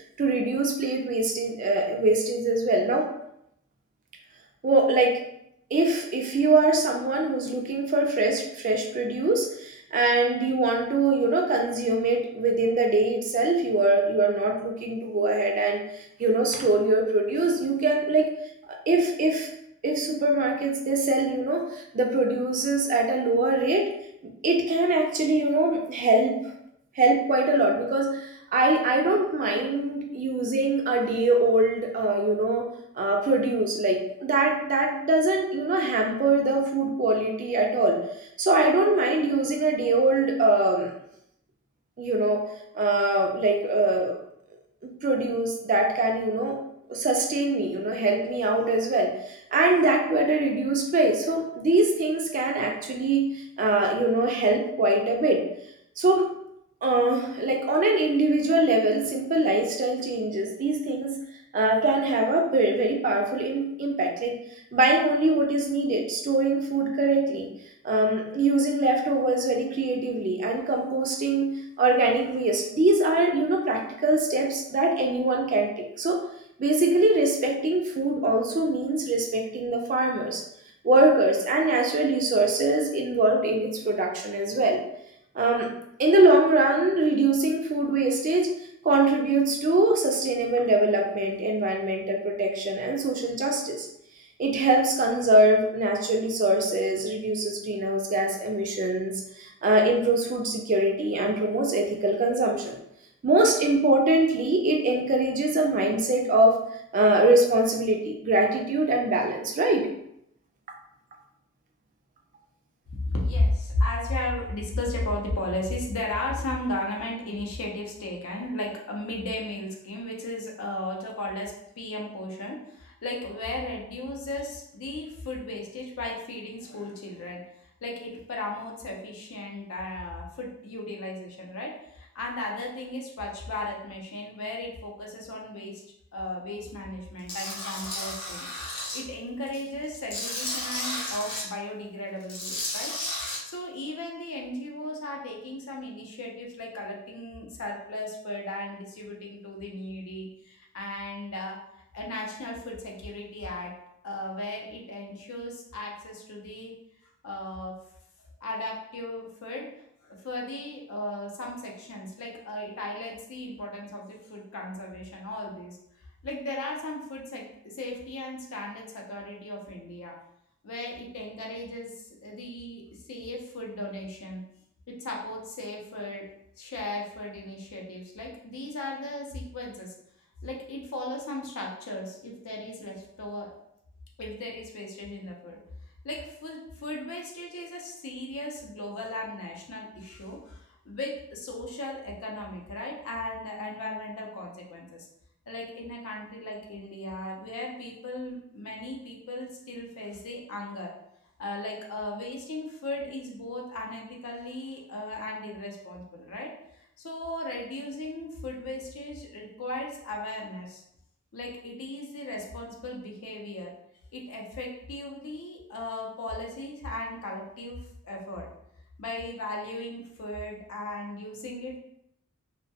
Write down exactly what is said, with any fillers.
to reduce plate wastage uh, wastage as well. Now, well, like if if you are someone who's looking for fresh fresh produce and you want to you know consume it within the day itself, you are you are not looking to go ahead and you know store your produce. You can like if if if supermarkets they sell you know the produces at a lower rate, it can actually you know help help quite a lot, because i i don't mind using a day old uh, you know uh, produce like that. That doesn't you know hamper the food quality at all. So I don't mind using a day old um, you know uh, like uh, produce that can you know sustain me, you know help me out as well, and that too at a reduced price. So these things can actually uh, you know help quite a bit. So uh, like on an individual level, simple lifestyle changes, these things uh, can have a very, very powerful im- impact, like buying only what is needed, storing food correctly, um, using leftovers very creatively, and composting organic waste. These are you know practical steps that anyone can take. So basically, respecting food also means respecting the farmers, workers, and natural resources involved in its production as well. Um, in the long run, reducing food wastage contributes to sustainable development, environmental protection, and social justice. It helps conserve natural resources, reduces greenhouse gas emissions, uh, improves food security, and promotes ethical consumption. Most importantly, it encourages a mindset of uh, responsibility, gratitude, and balance, right? Yes, as we have discussed about the policies, there are some government initiatives taken, like a midday meal scheme, which is uh, also called as P M Poshan, like where reduces the food wastage by feeding school children. Like it promotes efficient uh, food utilization, right? And the other thing is Swachh Bharat Mission, where it focuses on waste uh, waste management and composting. It encourages segregation and of biodegradable waste, right? So even the N G Os are taking some initiatives like collecting surplus food and distributing to the needy, and uh, a National Food Security Act, uh, where it ensures access to the uh, f- adaptive food for the uh, some sections, like uh, it highlights the importance of the food conservation, all this. Like there are some food sec- safety and standards authority of India, where it encourages the safe food donation. It supports safe food, share food initiatives. Like these are the sequences. Like it follows some structures if there is leftover, if there is wastage in the food. Like food, food wastage is a serious global and national issue with social, economic, right, and environmental consequences. Like in a country like India, where people, many people still face the hunger. Uh, like uh, wasting food is both unethically uh, and irresponsible, right? So reducing food wastage requires awareness. Like it is the responsible behavior, it effectively uh, policies and collective effort. By valuing food and using it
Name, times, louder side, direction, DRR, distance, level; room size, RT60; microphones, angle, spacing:
voice 1, 0.2-3.1 4.6-5.2 5.7-18.3 18.9-19.5 19.8-23.9 24.4-26.5 27.0-32.7 33.0-40.9 42.0-42.4 42.7-44.2 44.8-46.6 46.9-55.4 56.0-56.2 56.8-61.1 61.5-64.3 64.7-67.5 67.8-71.5 71.8-76.2 76.6-80.4 80.8-84.8 85.3-85.7 86.0-88.5 88.8-93.9 94.4-99.1 99.4-102.8 103.2-106.6 106.9-109.9, right 2 dB, 35° right, 2 dB, 0.3 m, -23 dB
voice 2, 112.9-135.8 136.1-138.7 138.9-142.9 143.4-151.6 151.9-153.7 154.0-156.7 157.2-157.7 158.4-159.7 160.0-165.8 166.2-167.4 167.7-170.2 170.6-172.8 173.1-174.4 175.0-176.3 176.6-179.9 180.4-183.5 184.2-185.6 186.0-195.1 195.5-200.9 201.4-206.5 207.0-210.8 211.3-213.7 214.1-217.8 218.0-218.5 219.0-221.8, left 1 dB, 75° left, 0 dB, 0.5 m, -35 dB
Tools, 137.3-139.0 139.5-141.4 142.2-143.4, left 1 dB, 25° left, 0.5 m, -33 dB
2.2 x 2.1 x 2.7 m, 0.75 s
head